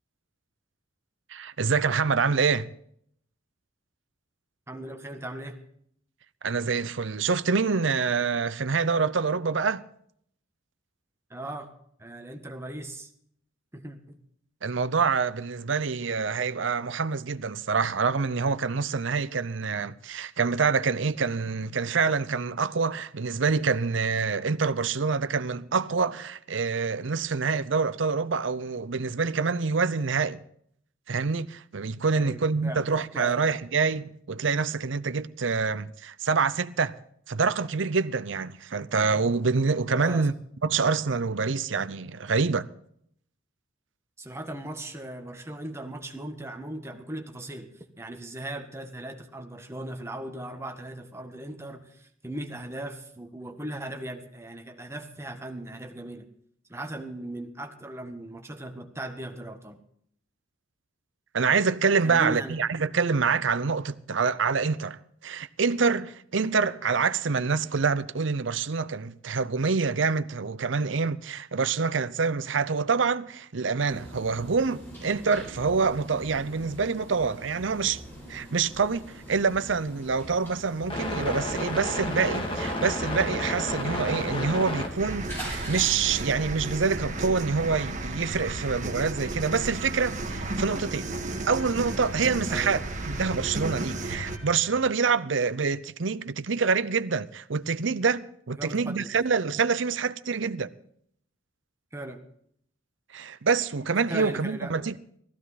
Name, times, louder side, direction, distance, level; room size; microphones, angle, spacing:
voice 1, 1.3-2.7 6.4-9.8 14.6-30.4 31.1-36.9 37.3-40.3 40.6-42.7 61.3-78.0 78.3-91.1 91.5-100.7 103.1-104.9, right 5 dB, 65° right, 0.7 m, -26 dB
voice 2, 4.7-5.6 11.3-11.7 12.0-13.1 13.7-14.2 32.2-32.9 33.1-33.4 39.9-40.3 44.2-56.3 56.7-59.8 62.0-62.6 92.5-92.8 98.6-99.1 101.9-102.2 104.1-104.7, right 1 dB, 15° right, 1.5 m, -38 dB
sound 1, 73.9-93.7, equal, 10° left, 7.8 m, -43 dB
sound 2, 80.9-85.1 85.5-94.8, left 1 dB, 25° left, 2.7 m, -36 dB
sound 3, 85.0-94.4, right 2 dB, 40° right, 1.8 m, -34 dB
17.0 x 15.0 x 4.2 m
head